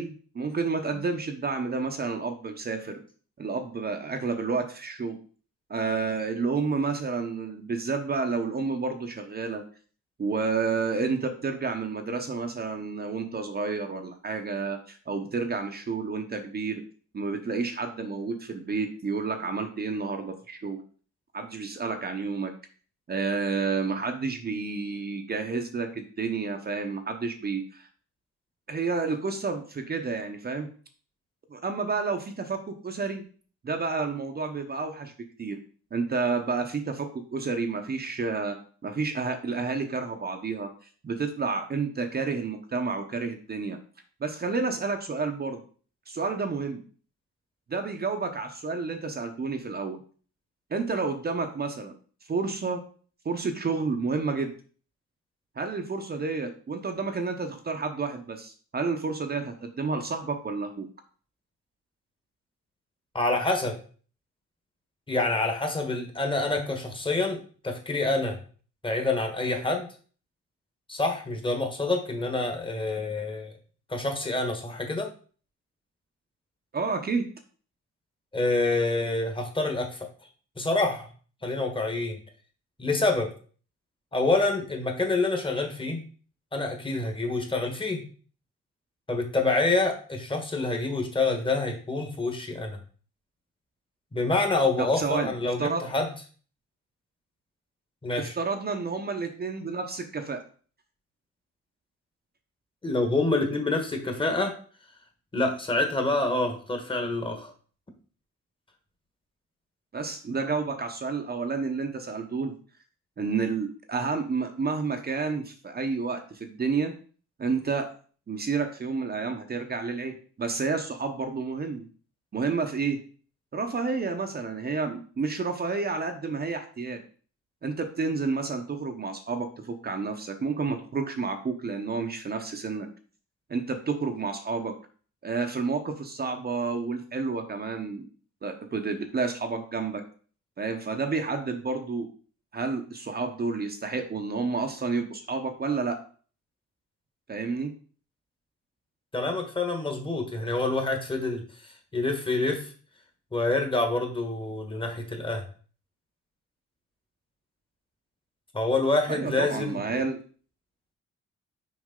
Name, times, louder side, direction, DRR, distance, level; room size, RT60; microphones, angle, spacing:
voice 1, 0.0-3.0 3.4-5.2 5.7-9.6 10.2-16.8 17.1-20.8 21.3-22.5 23.1-27.9 28.7-30.7 31.5-33.2 33.6-35.1 35.4-35.6 35.9-38.6 38.8-40.7 41.0-43.8 44.2-45.6 46.1-46.8 47.7-50.0 50.7-51.9 52.3-52.8 53.2-54.5 55.6-60.9 76.7-77.2 94.8-95.3 95.6-95.9 98.2-100.4 109.9-112.5 113.2-116.9 117.4-117.9 118.3-121.9 122.3-123.0 123.5-127.0 127.6-132.9 133.5-134.7 135.2-138.0 138.4-140.0 140.6-142.1 142.5-146.0 147.3-147.7 159.1-160.2, right 4 dB, 35° right, 5 dB, 0.8 m, -30 dB
voice 2, 63.1-63.8 65.1-67.4 67.6-68.4 68.8-69.9 70.9-73.5 73.9-75.1 78.3-80.1 80.6-81.1 81.4-82.2 82.8-83.3 84.1-86.0 86.5-88.0 89.1-92.8 94.1-96.1 98.0-98.3 102.8-104.5 105.3-107.5 149.1-152.7 153.3-155.4 158.5-160.0, left 2 dB, 15° left, 4 dB, 1.3 m, -27 dB
6.3 x 4.8 x 3.7 m, 0.41 s
cardioid pair, 125°, 29 cm